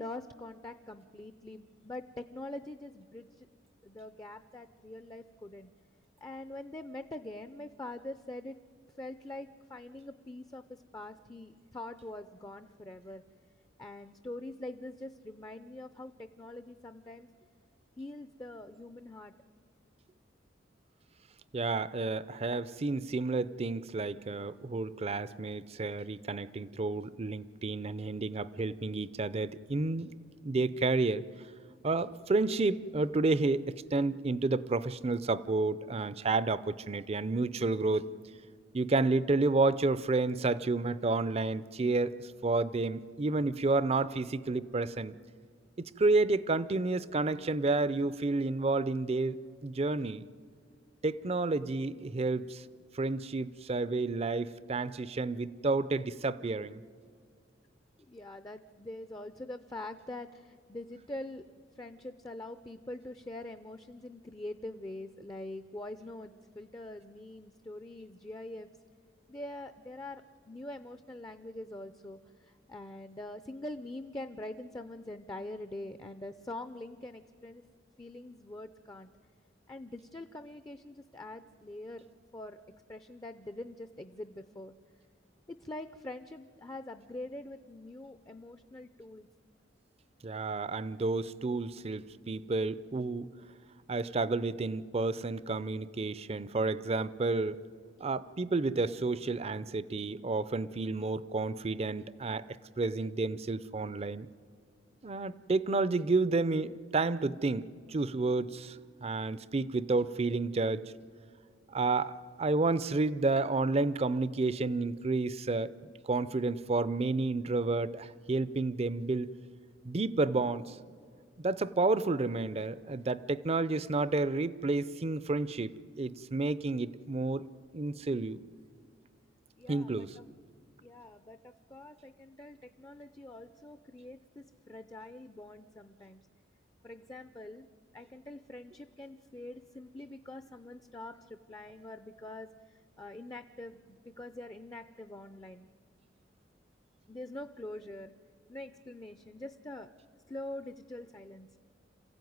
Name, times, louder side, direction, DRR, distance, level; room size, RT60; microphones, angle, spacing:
voice 1, 0.0-3.5 3.8-5.7 6.2-8.6 9.0-13.2 13.8-17.3 18.0-19.3 58.1-68.7 69.3-77.6 78.0-79.1 79.7-82.0 82.3-82.6 82.9-84.7 85.6-89.3 129.6-130.1 130.8-136.2 136.8-137.7 137.9-145.7 147.1-148.1 148.5-149.9 150.3-151.5, left 1 dB, 20° left, 10 dB, 0.5 m, -44 dB
voice 2, 21.5-30.1 30.4-31.2 31.8-38.0 38.7-45.2 45.8-50.3 51.0-52.6 52.9-56.8 90.2-93.3 93.9-97.6 98.0-102.5 102.8-104.3 105.0-110.8 111.7-115.7 116.0-119.3 119.8-120.8 121.4-127.5 127.7-128.4 129.7-130.1, right 3 dB, 35° right, 17 dB, 0.5 m, -30 dB
27.0 x 15.0 x 9.4 m, 2.1 s
head